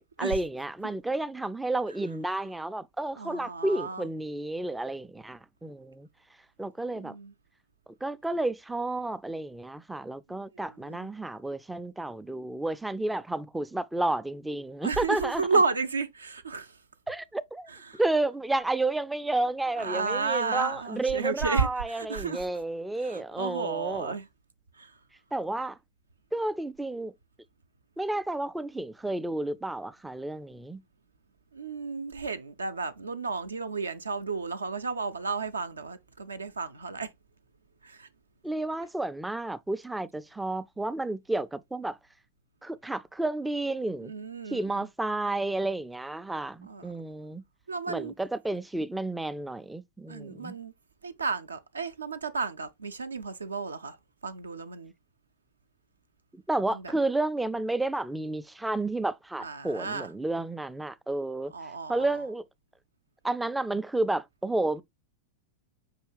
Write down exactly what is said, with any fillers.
อะไรอย่างเงี้ยมันก็ยังทำให้เราอินได้ไงว่าแบบเอออ๋เขารักผู้หญิงคอนนี้หรืออะไรอย่างเงี้ยอืมเราก็เลยแบบอืมก็ก็เลยชอบอะไรอย่างเงี้ยค่ะแล้วก็กลับมานั่งหาเวอร์ชันเก่าดูเวอร์ชันที่แบบทอมครูซแบบหล่อจริงหล่อจริงๆคือยังอายุยังไม่เยอะไงแบๆอาบยังไม่มีร่องโอเคริ้วโอเครอยอะไรอย่างเงี้ยโอ้ โอ้โหแต่ว่าก็จริงๆไม่แน่ใจว่าคุณถิงเคยดูหรือเปล่าอะค่ะเรื่องนี้อืมเห็นแต่แบบรุ่นน้องที่โรงเรียนชอบดูแล้วเขาก็ชอบเอามาเล่าให้ฟังแต่ว่าก็ไม่ได้ฟังเท่าไหร่เรียกว่าส่วนมากอะผู้ชายจะชอบเพราะว่ามันเกี่ยวกับพวกแบบคือขับเครื่องบินอืมขี่มอไซค์อะไรอย่างเงี้ยค่ะอืมแล้วมันเหมือนก็จะเป็นชีวิตแมนๆหน่อยอืมันม มันไม่ต่างกับเอ๊ะแล้วมันจะต่างกับ Mission Impossible เหรอคะฟังดูแล้วมันแต่ว่ามันแบบคือเรื่องเนี้ยมันไม่ได้แบบมีมิชชั่นที่แบบผาดอ่โผนเหมือนาเรื่องนั้นอะเอออ๋ออ๋ออ๋อเพราะเรื่องอันนั้นอะมันคือแบบโอ้โห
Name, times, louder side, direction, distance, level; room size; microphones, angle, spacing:
voice 1, 0.0-6.1 6.6-7.2 8.0-15.5 17.1-17.7 18.0-24.1 25.3-25.8 26.3-27.1 28.0-30.8 38.4-42.0 42.6-44.1 44.5-47.4 47.9-50.6 56.3-61.5 61.9-62.5 63.2-64.8, right 2 dB, 5° right, 0.3 m, -31 dB
voice 2, 3.2-4.1 6.9-7.3 10.3-11.1 14.8-16.8 17.7-18.0 19.8-22.5 23.0-24.3 24.7-24.9 31.5-37.1 37.8-38.1 44.0-44.9 46.7-46.9 47.7-48.1 50.1-50.7 51.0-54.0 54.2-54.9 56.7-56.9 59.4-60.1 61.5-62.1, right 4 dB, 75° right, 0.4 m, -32 dB
5.4 x 2.8 x 3.1 m
figure-of-eight pair, 90°, 0 cm